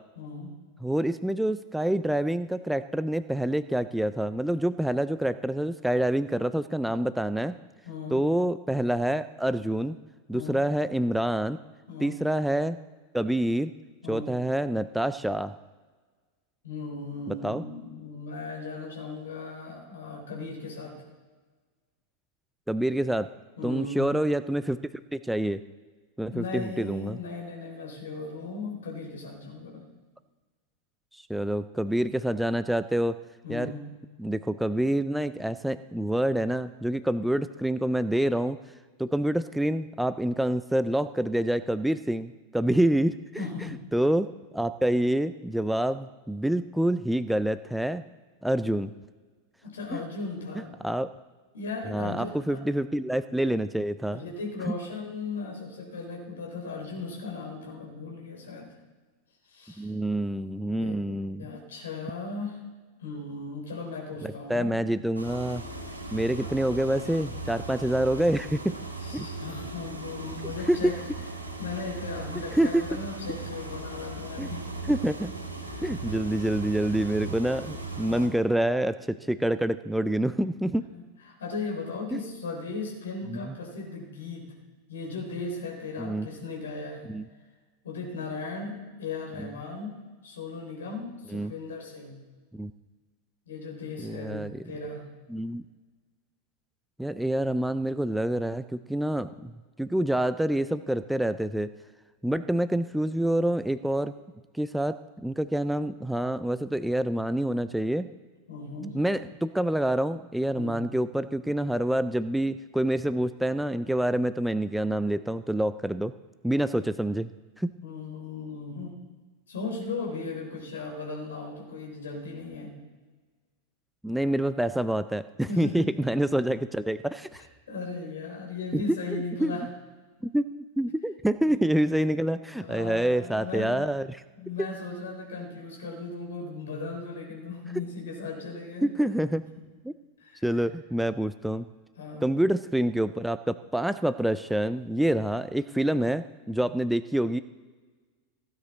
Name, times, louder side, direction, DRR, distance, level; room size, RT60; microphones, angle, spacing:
voice 1, 0.2-0.5 7.8-8.2 10.3-10.6 11.9-12.2 14.0-14.3 16.6-21.0 23.6-24.2 26.3-29.8 33.4-33.9 43.4-43.8 49.6-50.8 51.5-52.6 54.1-58.7 59.4-59.9 60.8-62.6 63.0-64.7 66.4-66.5 69.0-70.9 71.6-74.6 75.6-75.9 77.8-78.3 80.9-84.4 84.9-87.1 87.8-90.0 90.2-92.2 93.4-95.0 108.5-109.0 110.5-110.8 117.8-119.0 119.5-122.7 125.5-125.8 127.7-129.6 131.5-131.6 132.6-133.7 134.4-138.9 140.2-140.6 142.0-142.2, left 3 dB, 65° left, 0 dB, 3.4 m, -37 dB
voice 2, 0.8-7.6 8.1-10.0 10.3-11.6 12.0-12.8 13.1-13.7 14.1-15.5 17.3-17.6 22.7-23.3 23.6-24.8 25.1-25.6 26.2-27.2 31.1-33.2 33.5-33.7 34.2-38.6 39.0-43.4 43.9-44.3 44.5-48.0 48.4-48.9 49.9-50.0 50.8-51.1 51.8-54.2 54.7-54.8 59.8-61.5 64.2-65.6 66.1-68.8 69.1-69.3 70.7-71.0 72.5-72.8 74.4-74.5 74.8-75.3 75.8-80.8 82.1-82.2 83.3-83.5 86.0-86.3 87.1-87.2 91.3-91.5 92.5-92.7 94.0-94.6 95.3-95.6 97.0-99.5 99.8-101.7 102.2-104.1 104.5-105.0 105.2-108.1 108.9-116.1 116.4-117.3 117.6-117.7 124.0-127.4 128.7-128.8 129.1-129.5 130.2-130.4 130.8-134.2 134.6-134.7 138.8-139.4 139.8-139.9 140.4-141.7 142.2-147.4, right 1 dB, 5° right, 12 dB, 0.4 m, -27 dB
sound 1, 65.1-78.3, right 2 dB, 90° right, 2.2 m, -38 dB
16.0 x 9.0 x 4.1 m, 1.4 s
figure-of-eight pair, 90°, 0 cm